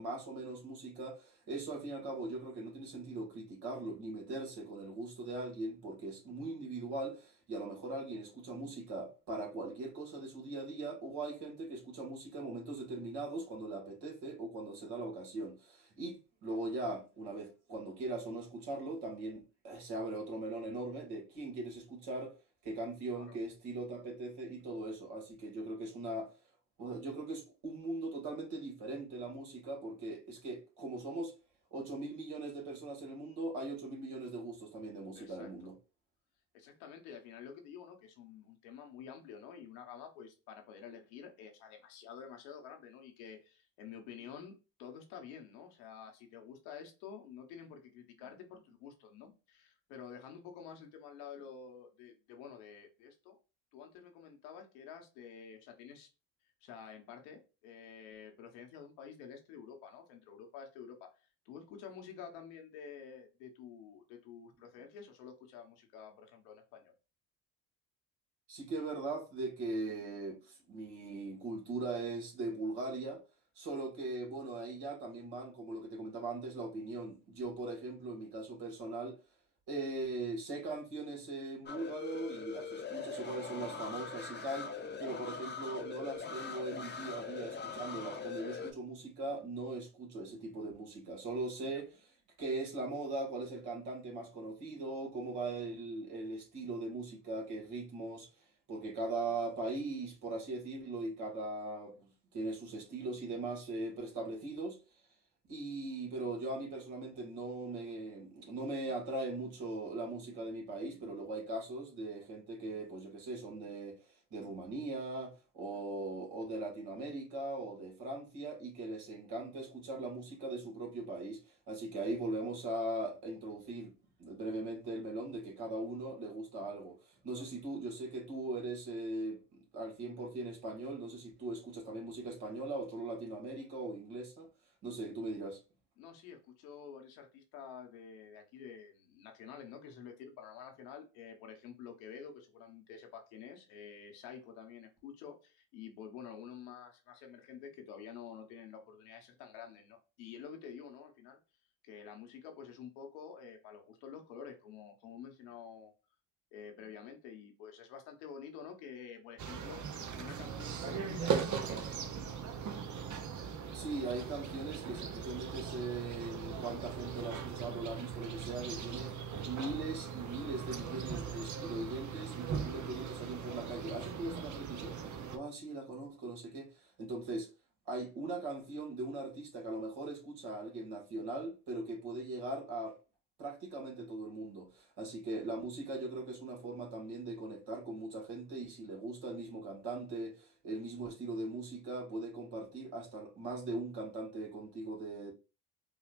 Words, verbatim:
más o menos música, eso al fin y al cabo yo creo que no tiene sentido criticarlo ni meterse con el gusto de alguien porque es muy individual y a lo mejor alguien escucha música para cualquier cosa de su día a día o hay gente que escucha música en momentos determinados cuando le apetece o cuando se da la ocasión. Y luego ya, una vez cuando quieras o no escucharlo, también se abre otro melón enorme de quién quieres escuchar, qué canción, qué estilo te apetece y todo eso. Así que yo creo que es una... Yo creo que es un mundo totalmente diferente la música porque es que como somos ocho mil millones de personas en el mundo, hay ocho mil millones de gustos también de música Exacto. en el mundo. Exactamente, y al final lo que te digo, ¿no? Que es un, un tema muy amplio, ¿no? Y una gama, pues, para poder elegir, eh, o sea, demasiado, demasiado grande, ¿no? Y que, en mi opinión, todo está bien, ¿no? O sea, si te gusta esto, no tienen por qué criticarte por tus gustos, ¿no? Pero dejando un poco más el tema al lado de, lo, de, de bueno, de, de esto, tú antes me comentabas que eras de, o sea, tienes... O sea, en parte, eh, procedencia de un país del este de Europa, ¿no? Centro Europa, este de Europa. ¿Tú escuchas música también de, de, tu, de tus procedencias o solo escuchas música, por ejemplo, en español? Sí que es verdad de que pues, mi cultura es de Bulgaria, solo que, bueno, ahí ya también van, como lo que te comentaba antes, la opinión. Yo, por ejemplo, en mi caso personal, eh, sé canciones en búlgaro y las escucho, sé cuáles son las famosas y tal, pero por ejemplo no las tengo en mi día a día escuchándolas. Cuando yo escucho música no escucho ese tipo de música, solo sé qué es la moda, cuál es el cantante más conocido, cómo va el, el estilo de música, qué ritmos, porque cada país, por así decirlo, y cada tiene sus estilos y demás eh, preestablecidos. Y, pero yo a mí personalmente no me, no me atrae mucho la música de mi país, pero luego hay casos de gente que, pues yo qué sé, son de, de Rumanía o, o de Latinoamérica o de Francia y que les encanta escuchar la música de su propio país. Así que ahí volvemos a, a introducir brevemente el melón de que cada uno le gusta algo. No sé si tú, yo sé que tú eres eh, al cien por ciento español, no sé si tú escuchas también música española o solo Latinoamérica o inglesa. No sé, tú me dirás. No, sí, escucho varios artistas de, de aquí, de nacionales, ¿no? Que es decir, panorama nacional. Eh, por ejemplo, Quevedo, que seguramente sepas quién es. Eh, Saico también escucho. Y, pues bueno, algunos más, más emergentes que todavía no, no tienen la oportunidad de ser tan grandes, ¿no? Y es lo que te digo, ¿no? Al final, que la música, pues es un poco eh, para los gustos los colores, como, como he mencionado eh, previamente. Y, pues es bastante bonito, ¿no? Que, por ejemplo, sí, hay canciones que simplemente se, cuánta gente la ha escuchado, la ha visto, lo que sea, que tiene miles y miles de millones de oyentes y que tiene que salir por la calle. ¿Has escuchado esta canción? Ah, sí, la conozco, no sé qué. Entonces, hay una canción de un artista que a lo mejor escucha a alguien nacional, pero que puede llegar a prácticamente todo el mundo. Así que la música yo creo que es una forma también de conectar con mucha gente y si le gusta el mismo cantante, el mismo estilo de música, puede compartir hasta más de un cantante contigo de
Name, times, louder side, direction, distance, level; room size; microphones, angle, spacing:
voice 1, 0.0-22.3 22.6-26.3 26.8-31.3 31.7-35.8 68.5-73.2 73.6-79.2 79.7-92.1 92.4-98.3 98.7-104.8 105.5-123.9 124.2-127.0 127.2-129.4 129.7-134.5 134.8-135.6 163.7-169.1 169.4-177.5 177.9-183.0 183.4-195.3, right 2 dB, 60° right, 2.0 m, -40 dB
voice 2, 35.1-35.5 36.5-44.5 44.8-53.4 53.7-56.1 56.6-61.1 61.4-66.9 91.6-91.8 115.7-115.8 127.3-127.5 136.0-151.4 151.8-155.9 156.5-159.8 160.2-162.1 185.0-185.1, left 7 dB, 85° left, 1.1 m, -50 dB
sound 1, 81.7-88.7, left 5 dB, 25° left, 0.7 m, -42 dB
sound 2, 159.4-175.4, right 7 dB, 40° right, 0.7 m, -39 dB
4.8 x 2.4 x 2.4 m
hypercardioid pair, 65°, 44 cm